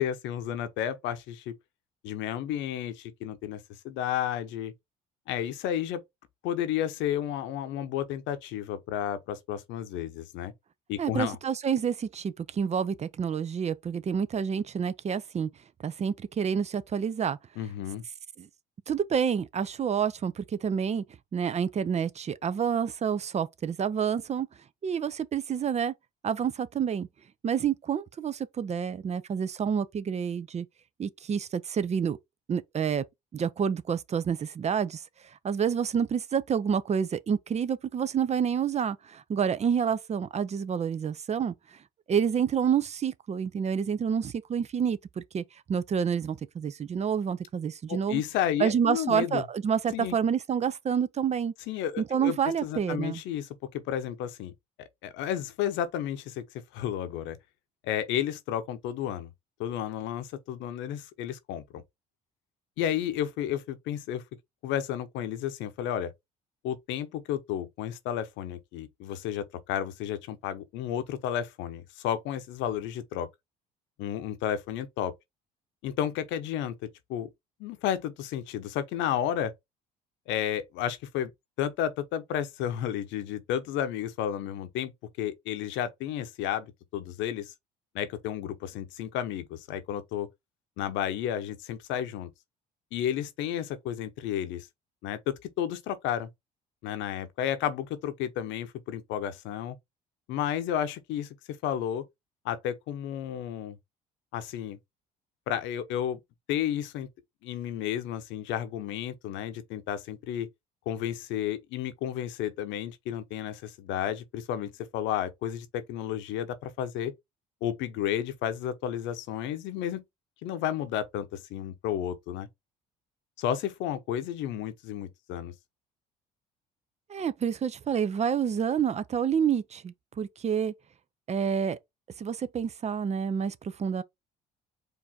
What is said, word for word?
assim, usando até a parte de de meio ambiente, que não tem necessidade. É, isso aí já poderia ser uma uma uma boa tentativa pra para as próximas vezes, né. E É, com para rela situações desse tipo, que envolve tecnologia, porque tem muita gente, né, que é assim, tá sempre querendo se atualizar. Uhum. S Tudo bem, acho ótimo, porque também, né, a internet avança, os softwares avançam e você precisa, né, avançar também. Mas enquanto você puder, né, fazer só um upgrade e que isso está te servindo, n eh, de acordo com as tuas necessidades, às vezes você não precisa ter alguma coisa incrível, porque você não vai nem usar. Agora, em relação à desvalorização, eles entram num ciclo, entendeu? Eles entram num ciclo infinito, porque no outro ano eles vão ter que fazer isso de novo, vão ter que fazer isso de O novo, isso aí é mas de que é uma o meu sorta medo. de uma certa Sim. forma eles estão gastando também. Sim, eu eu Então não eu vale penso a pena. exatamente isso, porque, por exemplo, assim, eh eh, ex foi exatamente isso aí que você falou agora. Eh, eles trocam todo ano. Todo ano lança, todo ano eles eles compram. E aí eu fui eu fui pensa eu fui conversando com eles, assim, eu falei: "Olha, o tempo que eu tô com esse telefone aqui e vocês já trocaram, vocês já tinham pago um outro telefone, só com esses valores de troca, um um telefone top. Então o que é que adianta?" Tipo, não faz tanto sentido. Só que na hora, eh, acho que foi tanta tanta pressão ali de de tantos amigos falando ao mesmo tempo, porque eles já têm esse hábito, todos eles, né, que eu tenho um grupo, assim, de cinco amigos. Aí quando eu tô na Bahia, a gente sempre sai juntos. E eles têm essa coisa entre eles, né, tanto que todos trocaram, né, na época. Aí acabou que eu troquei também, fui por empolgação, mas eu acho que isso que você falou, até como, assim, pra eu eu ter isso em em mim mesmo, assim, de argumento, né, de tentar sempre convencer e me convencer também de que não tem a necessidade, principalmente você falou: "Ah, coisa de tecnologia dá pra fazer o upgrade, faz as atualizações e mesmo que não vai mudar tanto assim um para o outro, né". Só se for uma coisa de muitos e muitos anos. É, por isso que eu te falei, vai usando até o limite, porque, eh, se você pensar, né, mais profunda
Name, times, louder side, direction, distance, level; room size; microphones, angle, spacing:
voice 1, 0.0-1.5 2.0-4.7 5.3-6.0 6.4-10.5 10.9-11.4 17.6-18.0 47.9-49.4 49.9-50.2 51.7-54.5 54.8-57.4 57.8-59.3 59.6-61.8 62.8-64.2 64.6-66.1 66.6-73.3 74.0-75.1 75.8-76.7 77.1-77.3 77.6-79.5 80.3-81.3 81.6-84.9 85.2-87.5 87.9-90.3 90.8-92.3 92.9-94.7 95.0-96.3 96.8-99.8 100.3-102.0 102.4-103.8 104.3-104.8 105.5-106.2 106.5-107.1 107.4-110.5 110.9-117.1 117.6-120.0 120.4-122.5 123.4-125.5, left 10 dB, 70° left, 0.8 m, -32 dB
voice 2, 11.0-15.5 15.8-17.4 18.4-18.5 18.9-21.0 21.3-24.5 24.8-25.9 26.2-27.1 27.4-30.7 31.0-32.2 32.5-33.0 33.3-41.5 42.1-48.2 48.6-51.5 52.0-53.2 127.1-130.7 131.3-131.8 132.2-134.0, right 7 dB, 35° right, 0.6 m, -28 dB
4.7 x 2.7 x 4.1 m
hypercardioid pair, 60°, 20 cm